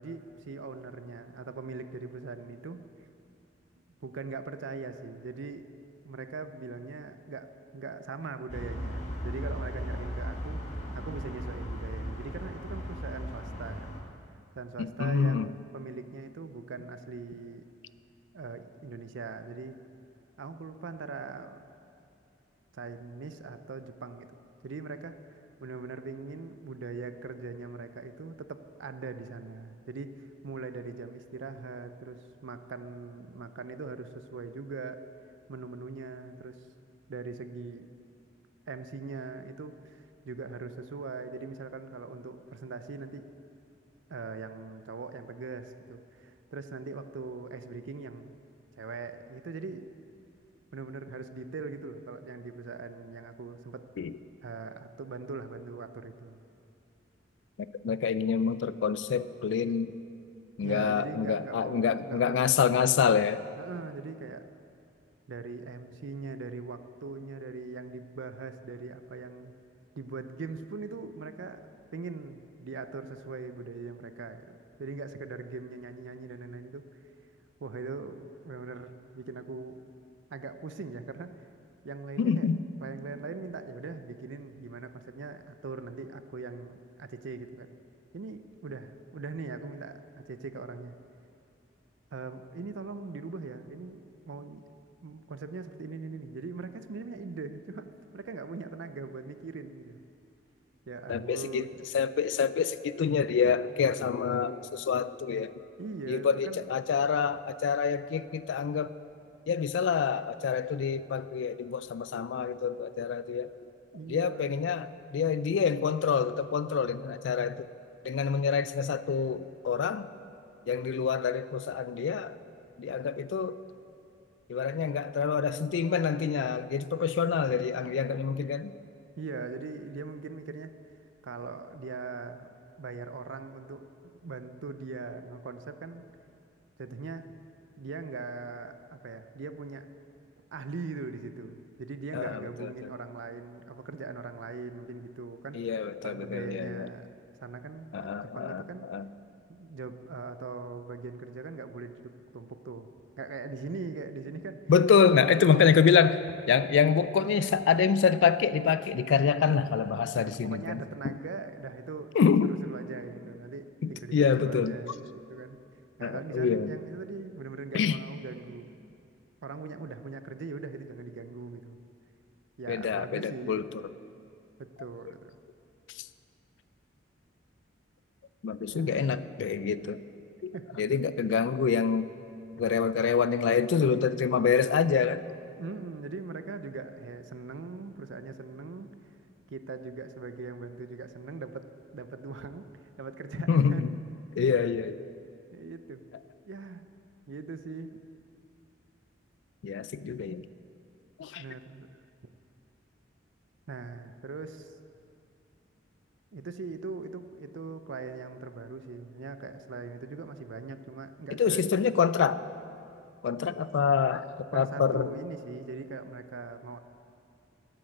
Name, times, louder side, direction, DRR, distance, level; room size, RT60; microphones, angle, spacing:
voice 1, 0.0-2.8 4.0-5.7 6.0-10.6 10.9-14.0 14.6-17.6 18.3-19.8 20.4-21.6 22.7-24.3 24.6-25.3 25.6-35.0 35.5-36.6 37.1-37.9 38.7-40.0 40.3-43.3 44.1-48.4 48.8-49.9 50.7-53.9 54.4-56.4 60.6-62.5 63.6-64.5 65.3-69.5 70.0-71.6 71.9-76.8 77.6-79.8 80.3-81.3 81.8-82.5 82.8-87.7 88.1-91.0 92.1-94.0 94.3-94.6 95.0-97.9 98.1-100.0 100.9-101.8 105.8-106.7 113.9-114.5 129.2-130.7 131.2-132.5 132.8-136.0 136.8-137.3 137.8-139.9 140.5-145.6 146.0-147.1 147.4-148.9 149.5-152.9 153.2-154.6 155.3-155.4 160.4-162.2 162.5-165.6 166.0-168.7 169.4-171.8 172.6-173.7 174.6-175.4 178.7-179.2 180.5-180.7 185.6-188.9 189.5-191.7 191.9-192.6 193.0-193.8 195.5-196.1 196.5-196.8 197.3-198.1 201.3-202.0 203.7-204.7 206.3-211.6 214.5-216.8, right 4 dB, 85° right, 11 dB, 0.5 m, -41 dB
sound 1, 8.5-14.0, equal, 40° left, 1.2 m, -37 dB
voice 2, 14.8-15.5 54.0-54.1 57.8-60.0 60.6-63.4 82.2-82.6 101.1-101.6 101.9-105.5 106.1-108.9 109.5-113.5 114.1-117.7 118.0-120.1 120.7-122.4 122.8-123.6 124.5-128.7 142.1-142.7 145.5-146.9 147.9-148.6 148.9-149.1 154.7-156.2 156.5-161.1 162.2-162.5 163.8-164.7 166.0-166.8 167.7-168.0 172.7-173.6 178.4-180.0 180.4-182.1 182.6-185.2 193.5-194.0 194.4-195.1 199.6-200.4 201.2-201.4 211.4-212.4 213.2-214.3 214.5-215.1, left 6 dB, 75° left, 15 dB, 0.3 m, -26 dB
8.7 x 7.7 x 6.4 m, 2.5 s
head